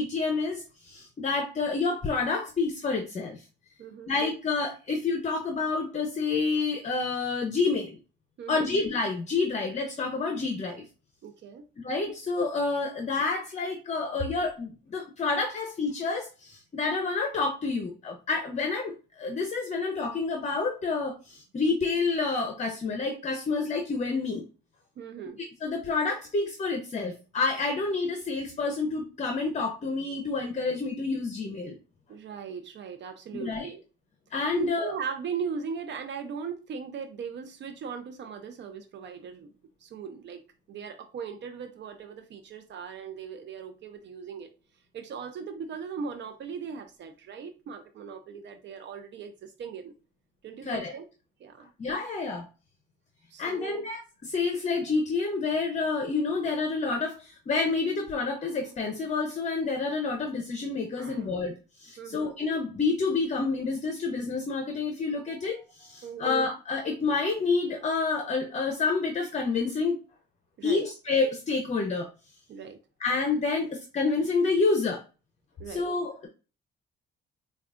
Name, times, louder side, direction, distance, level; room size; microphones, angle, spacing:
voice 1, 0.0-3.4 4.1-8.0 8.5-10.8 11.8-24.4 25.6-31.7 33.3-33.7 34.3-34.9 50.7-50.9 51.8-52.5 53.4-61.5 61.8-70.0 70.6-72.1 73.0-75.0 75.7-76.3, left 4 dB, 35° left, 0.6 m, -28 dB
voice 2, 3.8-4.1 8.4-8.7 11.2-11.6 25.0-25.4 32.1-33.8 34.6-39.5 39.8-40.4 40.7-44.5 44.9-49.9 50.4-51.1 51.4-51.7 53.3-53.8 61.0-61.3 62.0-62.3 65.2-66.3 70.6-70.9 72.5-72.8 75.6-75.9, right 6 dB, 65° right, 0.6 m, -38 dB
4.4 x 2.3 x 2.4 m
cardioid pair, 90°, 20 cm